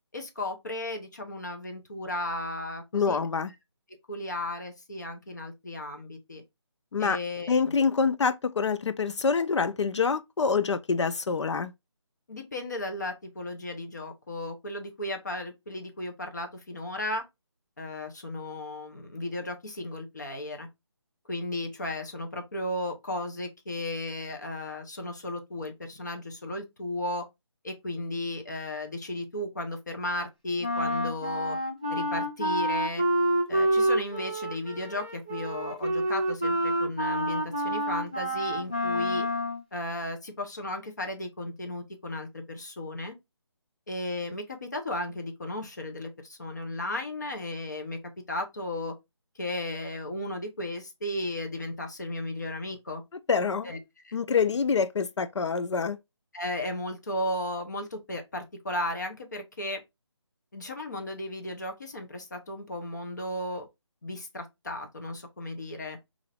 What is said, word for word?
E scopre, diciamo, un'avventura così, Nuova. peculiare, sì, anche in altri ambiti. Ma Ehm entri in contatto con altre persone durante il gioco o giochi da sola? Dipende dalla tipologia di gioco. Quello di cui ha par quelli di cui ho parlato finora, ehm, sono, mhmm, videogiochi single player. Quindi, cioè, sono proprio cose che, ehm, sono solo tue, il personaggio è solo il tuo e quindi, ehm, decidi tu quando fermarti, quando ripartire. Ehm, ci sono invece dei videogiochi a cui ho ho giocato sempre con ambientazioni fantasy in cui, ehm, si possono anche fare dei contenuti con altre persone. E mi è capitato anche di conoscere delle persone online e mi è capitato che uno di questi diventasse il mio migliore amico. Ah però, E incredibile questa cosa. È è molto molto pe particolare, anche perché, diciamo, il mondo dei videogiochi è sempre stato un po' un mondo bistrattato, non so come dire.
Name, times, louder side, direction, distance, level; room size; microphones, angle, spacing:
voice 1, 0.1-3.2 4.1-6.4 7.0-7.8 12.3-17.2 17.8-20.7 21.3-27.3 27.6-31.6 31.9-33.0 33.5-39.3 39.7-43.1 43.9-48.0 48.3-48.9 49.4-53.0 53.6-53.8 54.0-54.2 56.3-59.8 60.5-63.7 64.0-66.0, left 1 dB, 40° left, 0.7 m, -35 dB
voice 2, 2.9-3.5 6.9-7.2 7.5-11.7 53.3-53.7 54.1-56.0, left 5 dB, 80° left, 0.4 m, -26 dB
Wind instrument woodwind instrument, 30.6-39.6, right 1 dB, 15° left, 0.3 m, -28 dB
3.8 x 2.5 x 3.2 m
hypercardioid pair, 175°, 15 cm